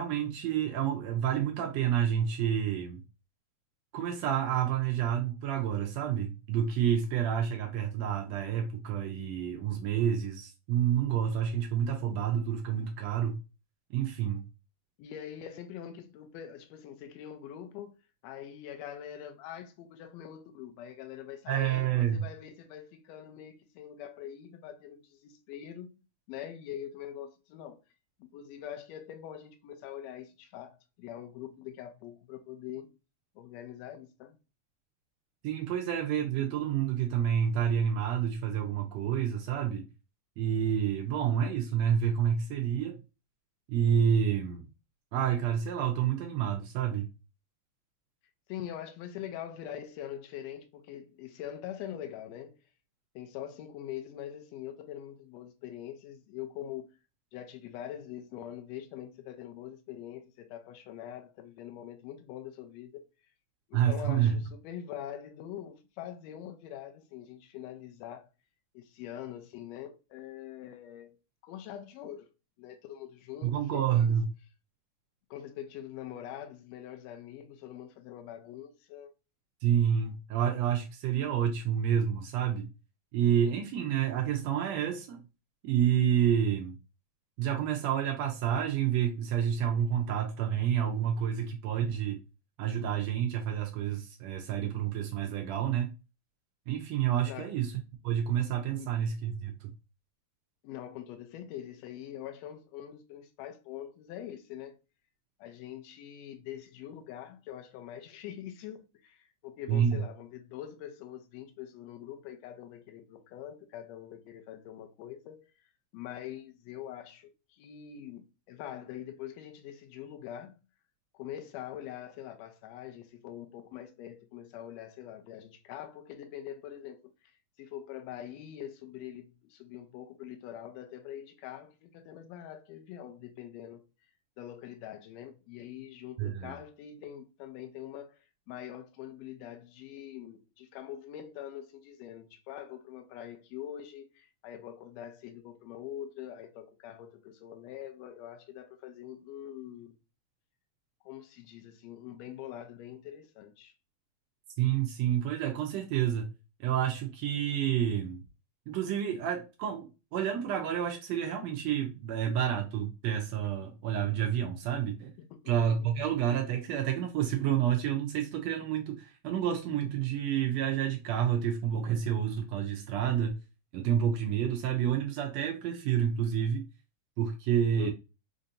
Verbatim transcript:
realmente é um- vale muito a pena a gente começar a planejar por agora, sabe? Do que esperar chegar perto da, da época e uns meses. Não, não gosto, acho que a gente fica muito afobado, tudo fica muito caro. Enfim. E aí é sempre ruim que, o pe- tipo assim, você cria um grupo, aí a galera, ah, desculpa, já fui em outro grupo. Aí a galera vai saindo, quando você É, vai ver, você vai ficando meio que sem lugar pra ir, vai batendo desespero, né? E aí eu também não gosto disso, não. Inclusive, eu acho que é até bom a gente começar a olhar isso de fato, criar um grupo daqui a pouco pra poder organizar isso, tá? sim, pois é, ver, ver todo mundo que também estaria animado de fazer alguma coisa, sabe? E, bom, é isso, né? Ver como é que seria. E, ai, cara, sei lá, eu tô muito animado, sabe? Sim, eu acho que vai ser legal virar esse ano diferente, porque esse ano tá sendo legal, né? Tem só cinco meses, mas assim, eu tô tendo muitas boas experiências. Eu, como já tive várias vezes no ano, vejo também que você tá tendo boas experiências, você tá apaixonado, tá vivendo um momento muito bom da sua vida. Ah, Então, eu tô acho mesmo. super válido fazer uma virada, assim, a gente finalizar esse ano, assim, né? é, com chave de ouro, né? Todo mundo Eu junto, feliz, concordo. com os respectivos namorados, melhores amigos, todo mundo fazendo uma bagunça. Sim, eu, a- eu acho que seria ótimo mesmo, sabe? E, enfim, né? A questão é essa. E já começar a olhar a passagem, ver se a gente tem algum contato também, alguma coisa que pode ajudar a gente a fazer as coisas eh, saírem por um preço mais legal, né? Enfim, eu acho que é Na, isso. Pode começar a pensar nesse quesito. Não, com toda certeza. Isso aí, eu acho que é um, um dos principais pontos é esse, né? A gente decidir o lugar, que eu acho que é o mais difícil, porque vão, sei lá, Sim, vão ter doze pessoas, vinte pessoas num grupo, aí cada um vai querer ir para um canto, cada um vai querer fazer uma coisa, mas eu acho que é válido. Aí depois que a gente decidir o lugar, começar a olhar, sei lá, passagem, se for um pouco mais perto, começar a olhar, sei lá, viagem de carro, porque dependendo, por exemplo, se for para Bahia, subir, ele- subir um pouco para o litoral, dá até para ir de carro, que fica até mais barato que avião, dependendo da localidade, né? E aí, junto do carro, tem, tem- também tem uma maior disponibilidade de, de ficar movimentando, assim, dizendo, tipo, ah, vou para uma praia aqui hoje, aí eu vou acordar cedo e vou para uma outra, aí toco o carro, outra pessoa leva. Eu acho que dá para fazer um, um como se diz assim, um bem bolado, bem interessante. sim, sim, pois é, com certeza. Eu acho que, inclusive, a- com- olhando por agora, eu acho que seria realmente é, barato ter essa olhada de avião, sabe? Para qualquer lugar, até que, até que não fosse para o norte, eu não sei se estou querendo muito. Eu não gosto muito de viajar de carro, eu tenho fico um pouco receoso por causa de estrada, eu tenho um pouco de medo, sabe? Ônibus até eu prefiro, inclusive, porque Hum.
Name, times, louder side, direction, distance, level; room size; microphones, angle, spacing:
voice 1, 0.0-3.0 3.9-13.4 13.9-14.4 21.5-22.3 35.4-39.9 40.4-43.0 43.7-44.6 45.1-47.1 63.7-64.4 73.4-74.3 79.6-82.7 83.1-85.2 85.6-86.7 87.4-92.2 92.6-95.9 96.7-97.7 98.0-99.7 109.7-110.0 136.2-136.5 154.6-156.3 156.6-158.2 158.7-165.1 165.5-173.4 173.7-176.7 177.2-177.9, right 9 dB, 80° right, 1.6 m, -29 dB
voice 2, 15.0-18.0 18.2-26.0 26.3-27.8 28.2-33.0 33.3-34.4 48.5-52.6 53.1-57.0 57.3-63.0 63.7-68.3 68.7-71.2 71.4-72.3 72.6-74.2 75.3-79.1 97.3-97.5 98.7-99.0 100.6-104.8 105.4-115.5 115.9-120.6 121.1-133.9 134.4-149.9 151.0-153.7 165.3-165.5 177.8-177.9, left 10 dB, 75° left, 1.7 m, -44 dB
5.1 x 2.6 x 2.7 m
omnidirectional pair, 3.4 m